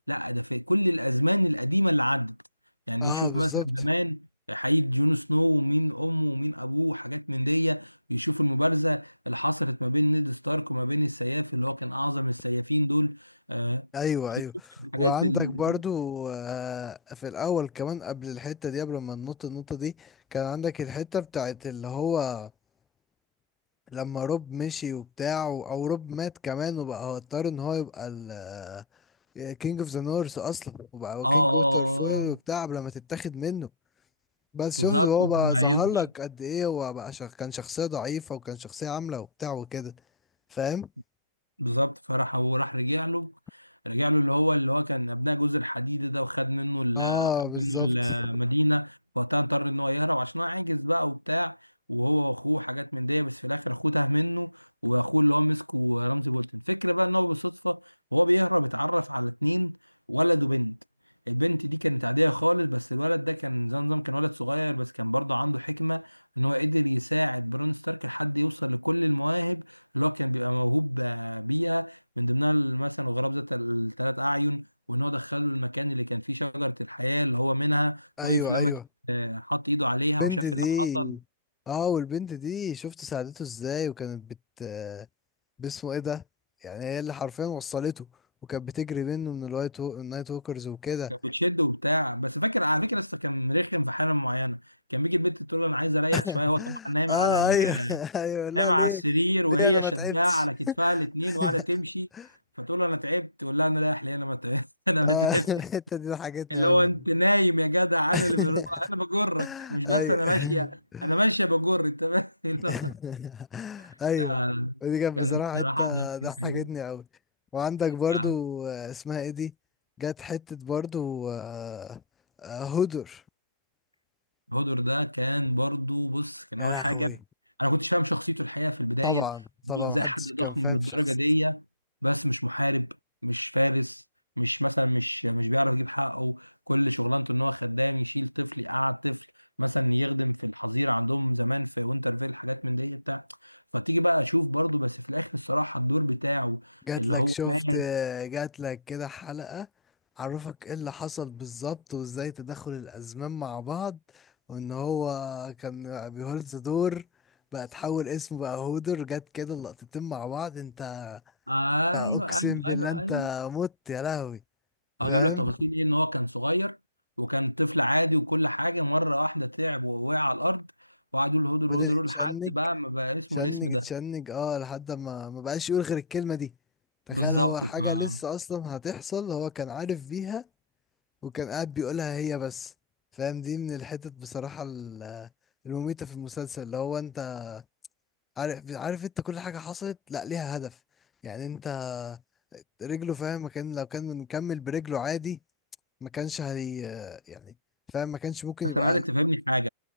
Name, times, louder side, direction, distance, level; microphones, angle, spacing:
voice 1, 0.1-2.4 2.9-13.9 14.8-15.7 31.2-32.4 34.8-35.9 41.6-47.3 47.6-51.6 51.9-57.8 58.1-59.8 60.1-60.8 61.3-78.8 79.1-81.1 91.1-94.6 94.9-97.9 98.5-102.1 102.6-105.5 106.5-110.7 111.0-112.9 114.2-114.7 115.2-116.7 118.1-118.3 124.5-127.2 127.6-129.3 129.7-131.6 132.0-132.9 133.2-134.0 134.4-139.3 139.6-147.9 161.5-163.3 165.0-166.8 167.2-170.7 171.1-173.8 177.1-178.2 198.6-199.7, equal, 90° left, 0.9 m, -26 dB
voice 2, 3.0-3.9 13.9-14.5 15.0-22.5 23.9-28.8 29.3-33.7 34.5-39.9 40.5-40.9 47.0-48.2 78.2-78.8 80.2-81.2 81.7-85.1 85.6-86.2 86.6-88.1 88.5-91.1 96.1-99.0 99.6-101.0 101.4-101.6 102.1-102.3 105.0-106.9 108.1-108.7 109.4-110.7 110.9-111.2 112.7-114.4 114.8-117.0 117.5-119.5 120.0-122.0 122.4-123.2 126.6-127.2 129.0-129.4 129.7-130.8 146.9-149.7 150.2-154.2 154.5-157.0 157.5-161.2 161.9-164.4 165.0-165.5 171.7-172.6 173.4-176.5 177.1-180.4 181.2-182.7 183.2-185.3 185.6-187.6 188.4-190.7 191.2-192.2 192.5-195.4 196.0-197.5 197.9-199.0, left 7 dB, 20° left, 0.8 m, -31 dB
figure-of-eight pair, 90°, 0 cm